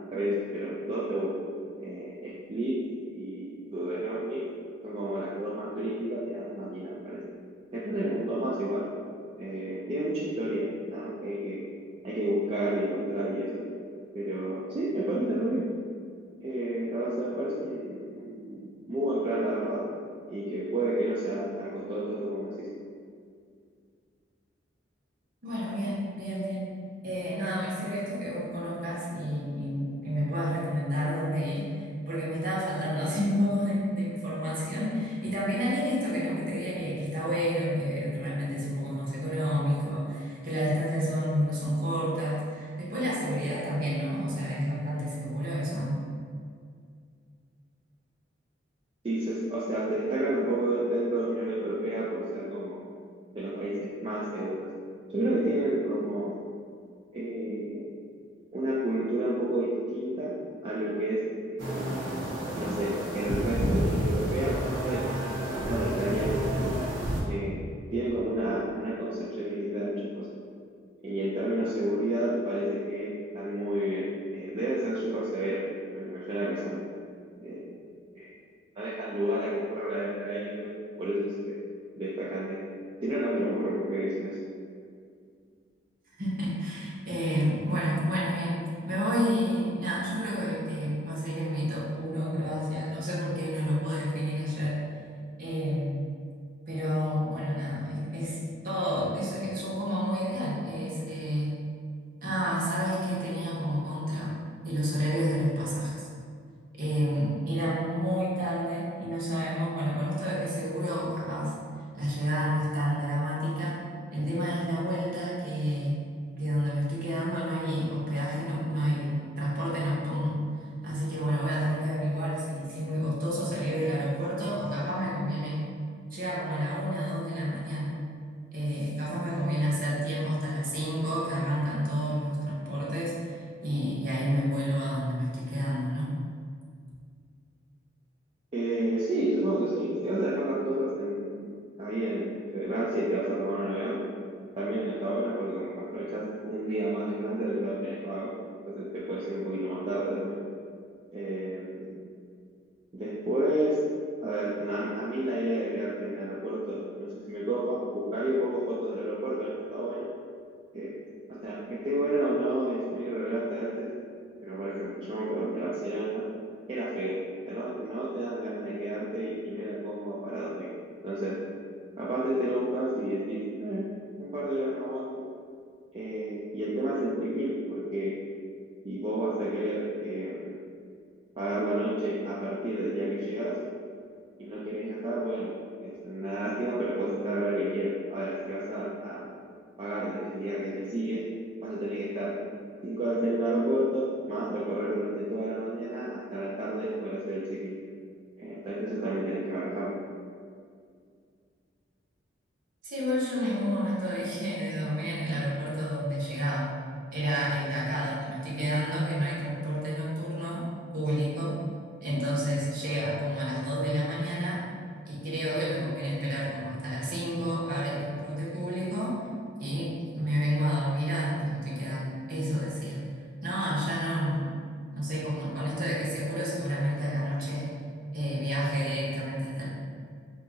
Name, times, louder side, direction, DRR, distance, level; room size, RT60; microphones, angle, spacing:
voice 1, 0.1-1.4 1.8-2.8 3.1-4.4 4.8-7.2 7.7-8.9 9.4-11.6 12.0-13.6 14.1-15.7 16.4-19.9 20.3-22.7 49.0-52.8 53.3-54.7 55.1-56.4 57.1-57.9 58.5-60.3 60.6-61.3 61.5-61.9 62.6-66.7 67.3-67.6 67.9-70.3 71.0-75.6 75.9-76.9 77.4-77.6 78.2-78.3 78.8-80.7 81.0-81.6 82.0-82.6 83.0-84.4 138.5-141.5 141.8-144.0 144.6-148.3 148.7-150.4 151.1-151.9 152.9-153.8 154.2-160.1 160.7-160.9 161.3-163.9 164.4-166.2 166.7-167.2 167.5-170.7 171.0-171.4 172.0-173.9 174.2-175.2 175.9-178.2 178.8-180.6 181.4-183.6 184.4-185.5 185.8-189.3 189.8-191.3 191.6-192.3 192.8-197.8 198.4-200.0, right 1 dB, 30° right, -7 dB, 0.3 m, -31 dB
voice 2, 25.4-26.7 27.0-46.0 86.2-94.8 95.4-96.1 96.7-98.4 98.6-101.6 102.2-104.4 104.6-105.9 106.8-111.5 111.9-113.8 114.1-116.0 116.4-120.4 120.8-125.6 126.1-128.0 128.5-136.1 202.8-206.7 207.1-210.7 210.9-211.6 212.0-214.6 215.1-219.2 219.6-219.9 220.1-223.0 223.4-224.5 224.9-227.7 228.1-229.7, equal, 45° right, -5 dB, 0.8 m, -30 dB
sound 1, 61.6-67.2, equal, 85° right, 0.7 m, -30 dB
2.8 x 2.4 x 3.8 m, 2.1 s
head